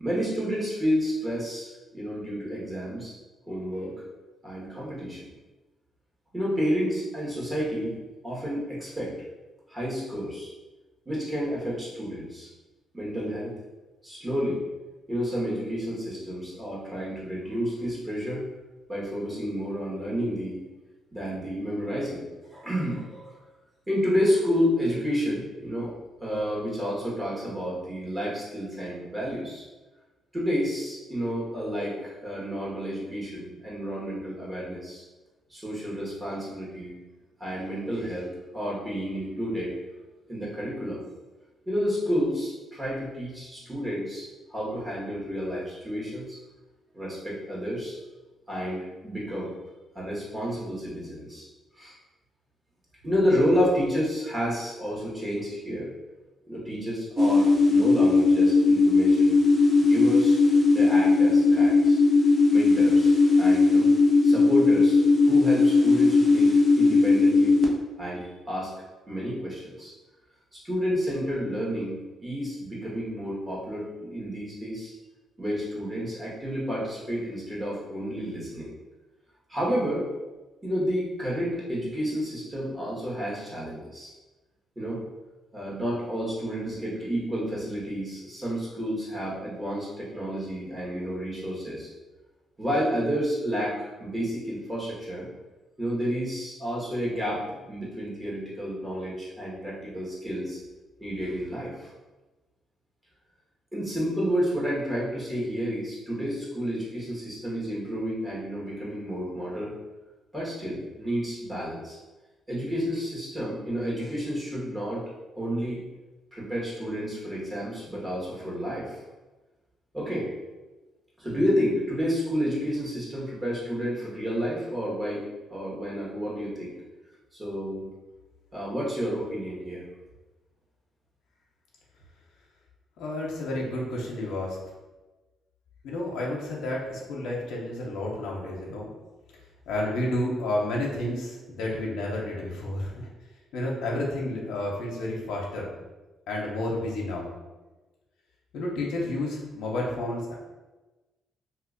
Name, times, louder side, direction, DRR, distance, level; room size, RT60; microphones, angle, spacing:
voice 1, 0.0-3.1 3.5-3.9 4.4-5.3 6.3-8.0 8.2-9.1 9.7-10.5 11.0-12.5 12.9-13.5 14.0-14.6 15.1-18.4 18.9-20.6 21.1-22.2 22.5-23.3 23.9-25.9 26.2-29.6 30.3-35.0 35.5-36.9 37.4-38.3 38.5-39.7 40.3-41.0 41.7-46.4 46.9-48.0 48.5-49.5 49.9-51.5 51.8-52.0 53.0-55.9 56.5-59.4 59.8-60.4 60.7-62.0 62.5-63.8 64.2-65.0 65.3-67.6 68.0-68.7 69.1-69.9 70.5-74.9 75.4-78.7 79.5-80.1 80.6-84.1 84.7-85.0 85.5-91.9 92.6-95.3 95.8-100.6 101.0-101.9 103.7-109.7 110.3-112.0 112.5-115.0 115.3-115.8 116.3-119.0 119.9-120.3 121.2-125.2 125.5-126.7 127.3-127.9 128.5-129.8, equal, 20° right, -6 dB, 1.4 m, -30 dB
sound 1, 57.2-67.6, left 3 dB, 35° right, 0.8 m, -19 dB
voice 2, 133.0-134.6 135.8-138.9 139.7-143.1 143.5-145.7 146.3-147.3 148.5-150.3, left 1 dB, 85° left, -3 dB, 0.7 m, -31 dB
2.8 x 2.5 x 3.7 m, 1.1 s
cardioid pair, 90°, 0 cm